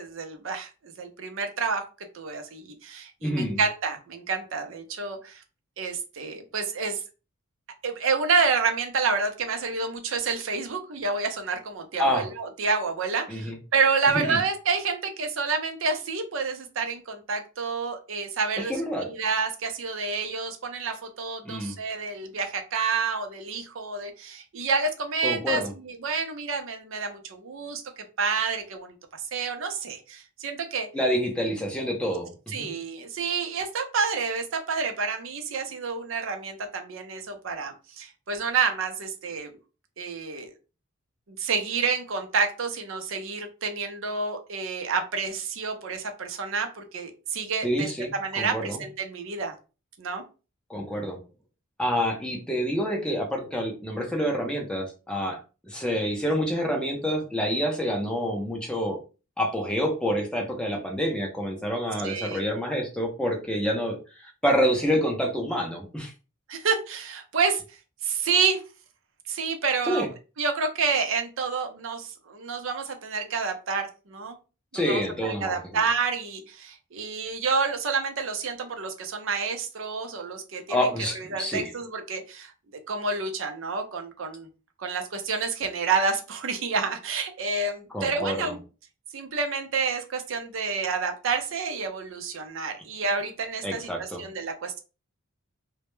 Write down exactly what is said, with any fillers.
desde el, bah, desde el primer trabajo que tuve así, y me Ujú. encanta, me encanta. De hecho, este, pues es eh eh, una herramienta, la verdad que me ha servido mucho es el Facebook, ya voy a sonar como tía abuela Ah. o tía o abuela, Ujú. pero la verdad es que hay gente que solamente así puedes estar en contacto, eh, saber de Eso es sus verdad. vidas, qué ha sido de ellos, ponen la foto, no sé, Mm. del viaje acá o del hijo o de y ya les comentas Concuerdo. y bueno, mira, me me da mucho gusto, qué padre, qué bonito paseo, no sé, siento que La digitalización de todo. Ujú. Sí, sí, y está padre, está padre. Para mí sí ha sido una herramienta también eso para, pues, no nada más, este, eh, seguir en contacto, sino seguir teniendo, eh, aprecio por esa persona, porque sigue Sí, de cierta sí, manera concuerdo. presente en mi vida, ¿no? Concuerdo. Ah, y te digo de que aparte que al nombraste lo de herramientas, ah, se hicieron muchas herramientas, la I A se ganó mucho apogeo por esta época de la pandemia, comenzaron a Sí. desarrollar más esto porque ya no para reducir el contacto humano. Pues sí, sí, pero Sí. yo creo que en todo nos nos vamos a tener que adaptar, ¿no? Nos Sí, vamos a en todo tener nos que vamos a tener que adaptar y y yo solamente lo siento por los que son maestros o los que tienen Ah, que revisar sí. textos porque de cómo luchan, ¿no? Con con con las cuestiones generadas por I A, em, pero bueno, Concuerdo. simplemente es cuestión de adaptarse y evolucionar. Y ahorita en esta Exacto. situación de la cues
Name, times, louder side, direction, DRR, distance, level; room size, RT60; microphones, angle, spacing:
voice 1, 0.0-1.8 2.1-5.4 5.8-7.0 7.8-18.7 19.0-27.8 28.2-30.9 32.5-39.6 40.0-40.5 41.3-49.5 50.0-50.2 62.0-62.4 66.5-67.6 68.0-68.6 69.3-70.1 70.4-74.4 74.7-82.5 82.9-84.5 84.8-88.6 89.1-94.8, right 5 dB, 60° right, 5 dB, 0.5 m, -29 dB
voice 2, 3.2-3.6 12.0-12.3 13.3-13.6 14.1-14.4 18.6-19.1 21.4-21.7 25.2-25.7 30.9-32.7 47.6-48.8 50.7-51.2 51.8-55.4 55.7-59.0 59.4-66.1 69.9-70.1 74.7-75.6 80.7-81.7 87.9-88.5 93.6-94.2, equal, 5° left, 0 dB, 0.5 m, -27 dB
2.1 x 2.0 x 3.0 m, 0.32 s
head